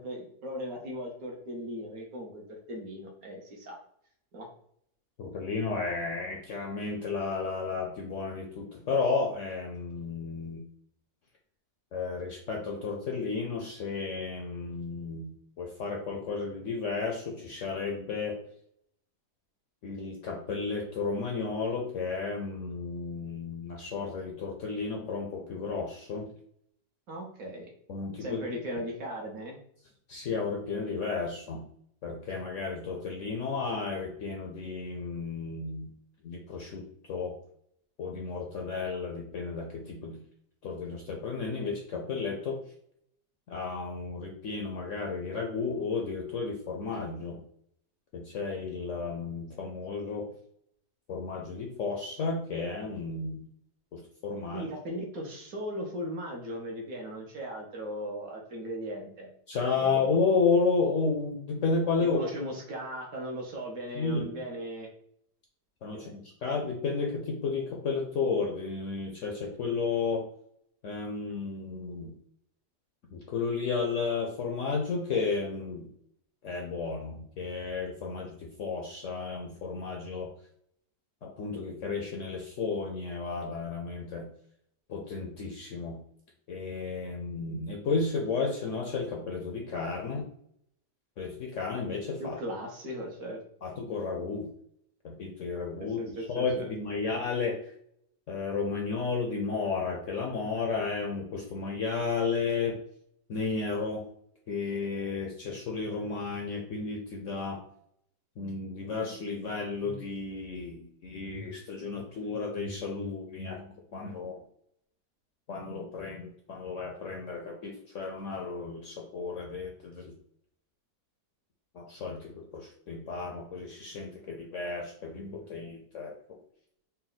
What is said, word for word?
però relativo al tortellino, che comunque il tortellino eh, si sa, no? Tortellino è chiaramente la, la- la più buona di tutte, però ehm, eh, rispetto al tortellino, se mm, vuoi fare qualcosa di diverso, ci sarebbe il cappelletto romagnolo, che è mm, una sorta di tortellino, però un po' più grosso, Ah, ok. con un tipo Sempre di... ripieno di carne? Sì, ha un ripieno diverso, perché magari il tortellino ha il ripieno di, mm, di prosciutto o di mortadella, dipende da che tipo di tortellino stai prendendo, invece il cappelletto ha un ripieno magari di ragù o addirittura di formaggio, che c'è il um, famoso formaggio di fossa, che è un, questo Quindi formaggio. cappelletto solo formaggio come ripieno, non c'è altro, altro ingrediente. C'ha, o, E o- o- dipende quale tipo noce ora. moscata, non lo so, viene, non Sì, viene... la noce Ok. moscata, dipende che tipo di cappelletto ordini, cioè c'è quello, ehm, quello lì al formaggio che mm, è buono, che è il formaggio di fossa, è un formaggio appunto che cresce nelle fogne, guarda, veramente potentissimo. E, e poi se vuoi, se no c'è il cappelletto di carne, il cappelletto di carne invece è Più fatto, classico, certo. fatto con ragù, capito? Il Sì, ragù sì, di sì, sì, solito sì. di maiale eh, romagnolo di mora, che la mora è un, questo maiale nero che c'è solo in Romagna e quindi ti dà un diverso livello di, di stagionatura dei salumi, ecco, quando, quando lo prendi, quando lo vai a prendere, capito? Cioè non ha lo- il sapore de- de- del, non so, il tipo di prosciutto di Parma, così si sente che è diverso, che è più potente, ecco.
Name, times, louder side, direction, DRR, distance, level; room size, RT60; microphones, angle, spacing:
voice 1, 0.0-3.8 4.3-4.5 27.1-27.7 28.2-29.6 54.5-59.3 59.8-60.1 62.0-64.9 65.9-66.2 92.2-93.4 95.8-96.6, equal, 60° right, 1 dB, 1.2 m, -38 dB
voice 2, 5.2-10.6 11.9-18.4 19.8-26.3 27.9-28.4 30.1-31.6 32.0-35.9 36.2-37.3 38.0-40.2 40.6-42.6 43.5-47.4 48.1-50.3 51.1-53.4 53.9-54.7 59.5-62.2 63.9-64.3 65.8-66.1 66.4-70.2 70.8-72.1 73.1-75.9 76.4-80.3 81.2-84.3 84.9-86.0 86.5-90.3 91.2-92.4 93.6-94.5 95.0-96.0 96.3-97.6 98.3-102.8 103.3-104.0 104.5-107.6 108.4-113.6 113.9-114.4 115.5-120.1 121.7-126.1, left 4 dB, 65° left, 1 dB, 0.8 m, -32 dB
4.2 x 2.3 x 3.9 m, 0.67 s
omnidirectional pair, 1.8 m